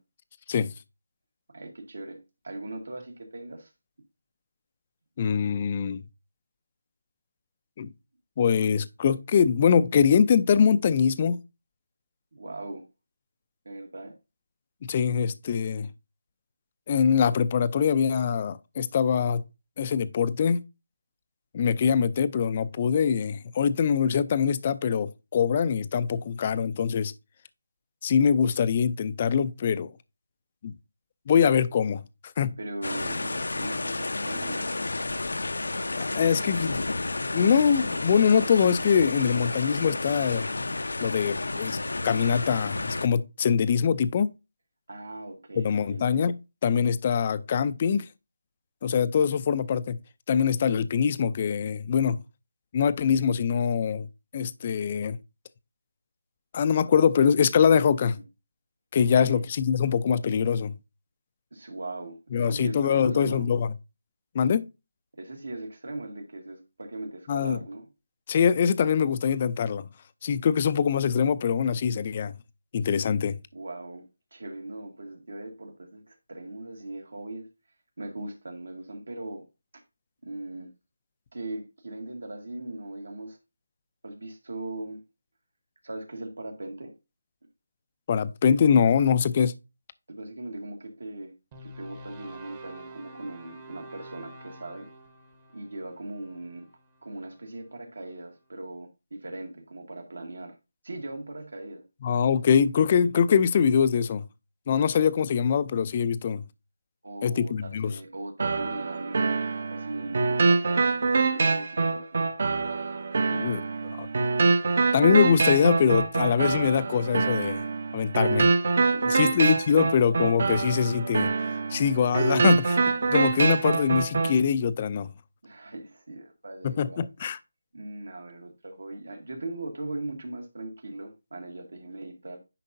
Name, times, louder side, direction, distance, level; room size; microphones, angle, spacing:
voice 1, 1.5-2.2 2.4-3.7 12.3-12.9 13.7-14.1 32.6-34.8 44.9-46.0 59.2-59.5 61.5-63.5 65.2-67.9 73.5-74.1 74.3-77.5 78.0-79.4 80.2-80.7 81.3-83.4 84.0-85.0 85.8-86.9 90.1-91.3 91.6-94.9 95.5-96.7 97.0-100.6 100.8-101.8 107.0-109.4 109.7-110.9 111.2-112.2 118.9-120.0 125.4-127.0 127.7-132.4, right 2 dB, 70° right, 1.8 m, -39 dB
voice 2, 5.2-6.0 7.8-7.9 8.4-11.4 14.8-15.9 16.9-19.4 19.8-20.6 21.5-27.1 28.0-29.9 30.6-30.7 31.3-32.0 32.4-32.5 35.9-36.8 37.3-40.5 41.0-41.8 42.0-44.3 45.6-46.4 46.6-48.1 48.8-50.0 50.3-52.2 52.7-54.1 54.3-55.2 56.5-58.2 58.9-60.7 62.3-63.7 64.3-64.6 67.3-67.6 68.3-69.8 70.2-72.4 72.7-73.4 88.1-89.5 102.0-104.2 104.7-106.4 107.2-107.9 113.3-113.6 113.9-114.1 114.9-117.6 117.9-118.5 119.1-121.3 121.7-125.1 126.6-127.4, left 7 dB, 25° left, 0.4 m, -23 dB
Rain From Window, 32.8-43.1, left 2 dB, 70° left, 0.6 m, -31 dB
sound 1, 91.5-97.7, right 1 dB, 15° right, 0.9 m, -47 dB
sound 2, 108.4-124.4, right 4 dB, 45° right, 0.8 m, -25 dB
9.8 x 5.3 x 2.6 m
figure-of-eight pair, 170°, 0 cm